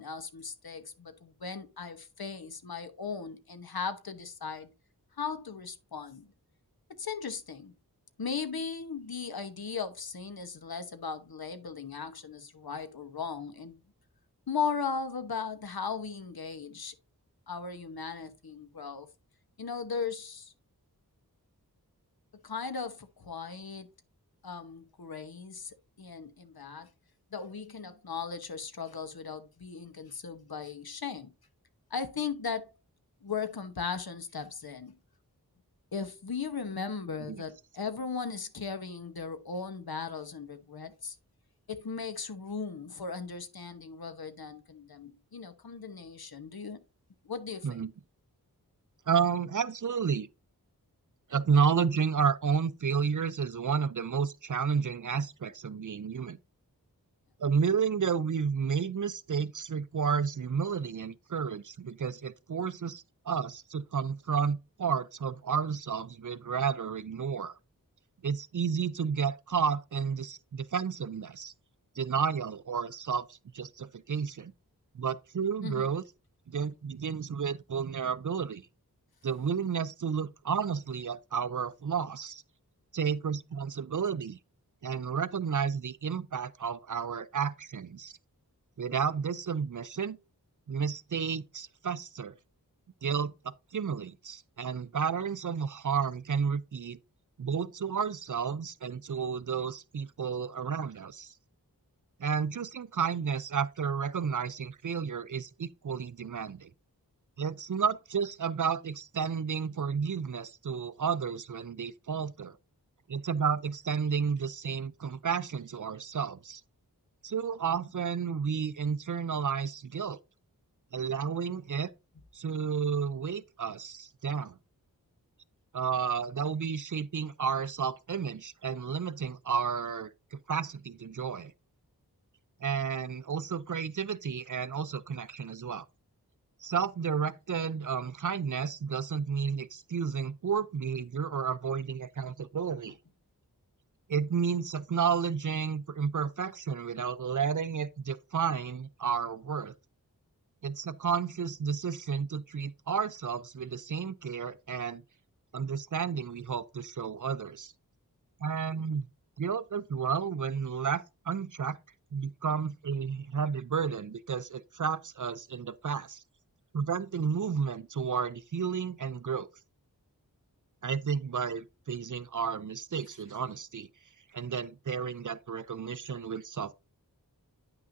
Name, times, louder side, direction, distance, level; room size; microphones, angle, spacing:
voice 1, 0.0-4.7 5.2-6.3 6.9-7.7 8.2-13.8 14.5-16.9 17.5-19.1 19.6-20.5 22.4-23.9 24.4-26.9 27.3-31.3 31.9-32.7 33.2-35.0 35.9-41.2 41.7-46.8 47.2-47.8 75.6-75.9, left 5 dB, 75° left, 1.0 m, -37 dB
voice 2, 49.1-50.3 51.3-56.4 57.4-67.5 68.2-71.5 72.0-74.5 74.9-76.0 76.5-78.7 79.2-82.4 82.9-84.4 84.8-88.1 88.8-90.2 90.7-92.4 93.0-93.3 93.7-97.0 97.4-101.3 102.2-106.7 107.4-112.6 113.1-116.6 117.2-120.2 120.9-121.9 122.3-124.6 125.7-131.5 132.6-135.8 136.6-143.0 144.1-149.7 150.6-155.0 155.5-157.7 158.4-159.1 159.4-161.8 162.1-166.2 166.7-169.5 170.8-173.9 174.3-176.7, right 6 dB, 55° right, 0.5 m, -31 dB
9.5 x 6.0 x 2.6 m
wide cardioid pair, 60°, 37 cm